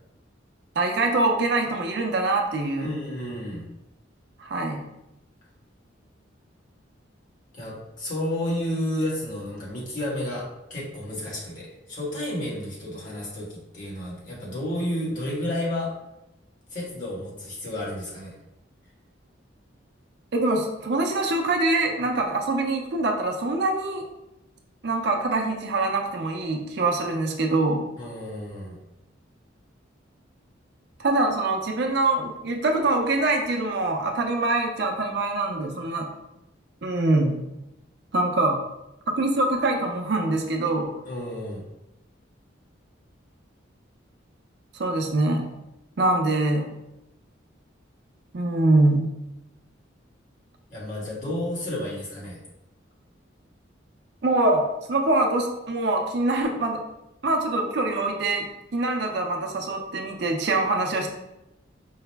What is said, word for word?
あ、意外と置けない人もいるんだなっていう。うん。はい。いや、そういうやつのなんか見極めが結構難しくて、初対面の人と話す時っていうのは、やっぱどういう、どれぐらいは節度を持つ必要があるんですかね。え、でも、友達の紹介でなんか遊びに行くんだったら、そんなになんか肩肘張らなくてもいい気はするんですけど、うーん。ただ、その自分の言ったことが受けないっていうのも当たり前っちゃ当たり前なんで、そんな、うん、なんか、確率は高いと思うんですけど、うーん。そうですね。なんで、うん、いや、まあじゃあどうすればいいですかね。もう、その子はどうし、もう気になる、まだ、まあちょっと距離を置いて、気になるんだったらまた誘ってみて、治安の話をし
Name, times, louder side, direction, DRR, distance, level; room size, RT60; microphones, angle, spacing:
voice 1, 0.8-2.9 4.4-4.8 20.3-24.0 24.8-27.9 31.0-36.1 36.8-37.4 38.1-38.6 39.1-40.9 44.8-45.5 46.0-46.7 48.3-49.1 54.2-56.8 57.2-61.1, right 2 dB, 60° right, 2 dB, 0.5 m, -24 dB
voice 2, 2.8-3.6 7.5-15.9 16.7-18.3 28.0-28.8 41.1-41.6 50.7-52.4, left 1 dB, 45° left, -5 dB, 1.3 m, -31 dB
4.7 x 2.1 x 3.3 m, 0.91 s
head